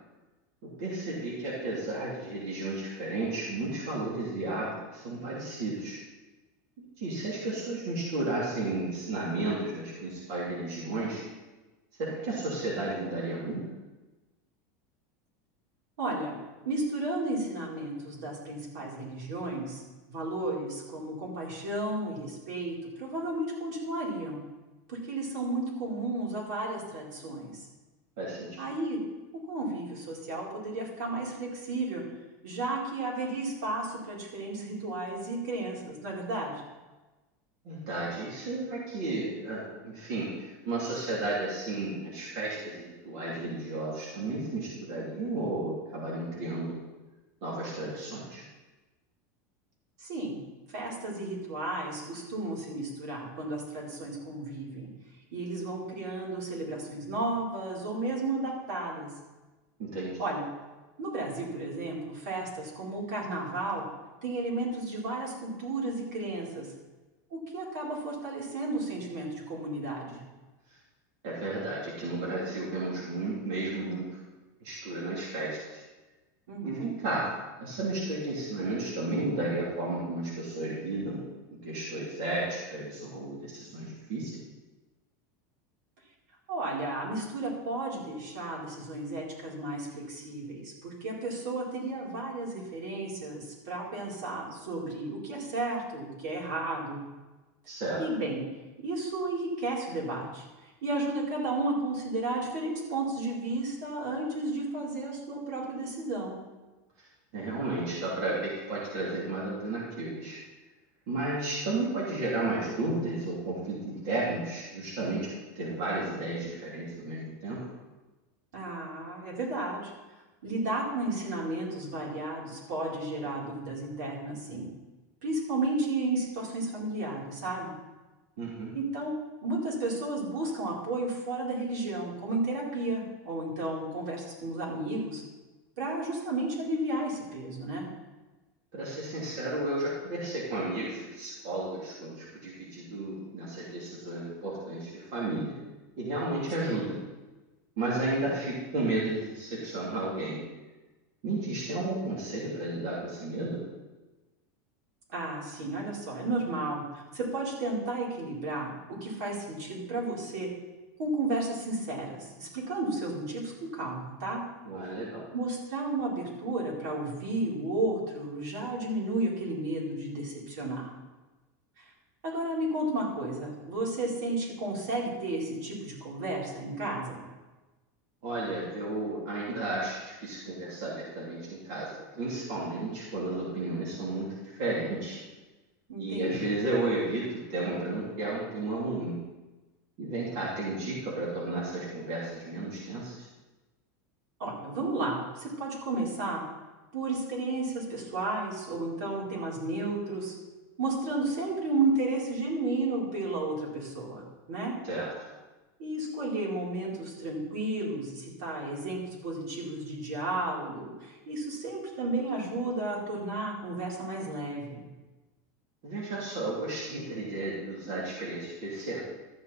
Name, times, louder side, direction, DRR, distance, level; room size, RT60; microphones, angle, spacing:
voice 1, 0.6-6.0 6.8-11.2 12.0-13.6 28.2-28.6 37.6-46.7 47.4-48.4 59.8-60.2 71.2-74.0 74.6-75.8 76.6-77.3 77.6-81.2 81.6-84.4 97.7-98.0 107.3-110.4 111.1-115.3 115.5-117.6 128.4-128.7 138.7-145.6 146.0-147.0 147.8-150.4 151.2-153.6 164.6-165.3 178.2-185.2 186.0-189.1 190.0-193.3 204.8-205.3 215.8-219.0, right 2 dB, 50° right, -6 dB, 3.1 m, -33 dB
voice 2, 16.0-16.4 16.6-19.8 20.1-24.4 24.9-27.7 28.6-29.0 29.5-32.0 32.4-36.6 50.0-50.4 50.7-54.9 55.3-59.1 60.2-60.4 61.0-63.8 64.2-66.7 67.3-70.2 76.5-76.9 86.5-97.0 98.0-98.4 98.8-100.4 100.8-106.3 118.5-119.9 120.4-124.7 125.2-127.7 128.7-129.1 129.4-135.2 135.8-137.9 146.6-146.8 148.2-148.3 155.1-158.7 159.0-160.5 161.0-164.4 165.3-170.9 171.8-171.9 172.2-177.2 185.9-186.5 194.4-196.4 196.9-200.3 200.8-204.2 204.5-204.7 205.8-214.8, right 2 dB, 80° right, -4 dB, 4.4 m, -33 dB
13.5 x 9.0 x 4.3 m, 1.1 s
supercardioid pair, 175°, 9 cm